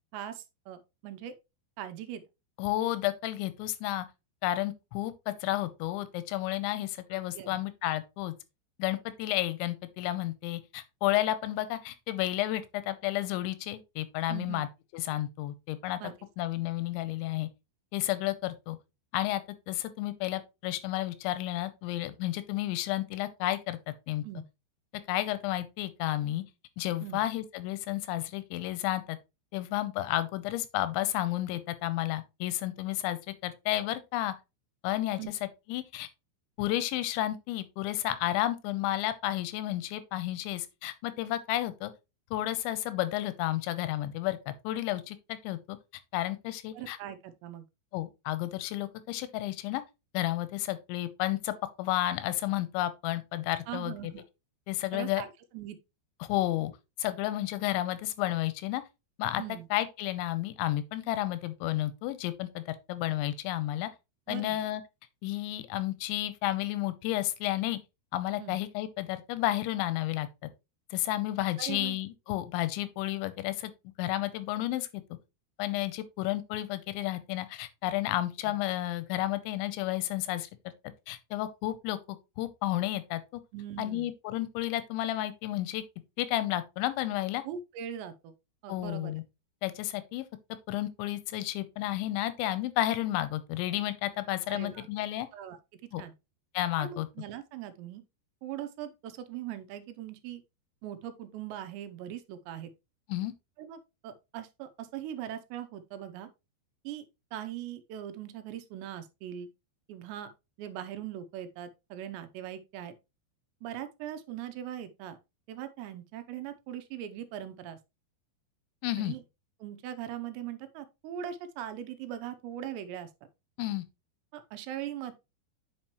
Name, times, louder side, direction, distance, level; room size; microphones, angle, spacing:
voice 1, 0.1-1.3 1.8-2.2 7.1-7.6 14.3-14.6 16.0-16.1 24.2-24.5 27.0-27.2 35.2-35.3 46.7-47.7 53.7-54.2 54.9-55.8 59.4-59.7 64.3-64.6 68.4-68.6 71.6-72.0 83.5-84.1 87.4-88.3 88.6-89.1 94.5-94.9 95.3-95.6 96.0-96.1 96.8-98.0 98.4-100.4 100.8-102.7 103.6-106.3 106.8-107.1 107.3-109.5 109.9-110.3 110.6-113.0 113.6-115.2 115.5-117.8 119.0-119.2 119.6-123.1 124.3-125.2, right 10 dB, 85° right, 2.9 m, -40 dB
voice 2, 2.6-4.1 4.4-8.3 8.8-14.7 14.9-16.0 16.4-17.5 17.9-18.8 19.1-19.4 19.7-24.2 25.1-26.4 26.8-29.2 29.5-34.3 34.8-36.1 36.6-41.9 42.3-45.8 46.1-47.0 47.9-49.8 50.1-53.9 54.7-55.2 56.2-56.7 57.0-58.8 59.2-59.4 59.7-63.9 64.3-64.8 65.2-67.8 68.1-70.3 70.9-73.7 74.0-74.9 75.6-80.7 81.1-83.2 83.8-85.8 86.2-87.4 88.7-89.2 89.6-90.2 90.7-95.3 95.9-96.0 96.5-97.1 103.1-103.3 118.8-119.1 123.6-123.8, left 15 dB, 90° left, 3.1 m, -32 dB
8.8 x 5.1 x 3.0 m
omnidirectional pair, 5.2 m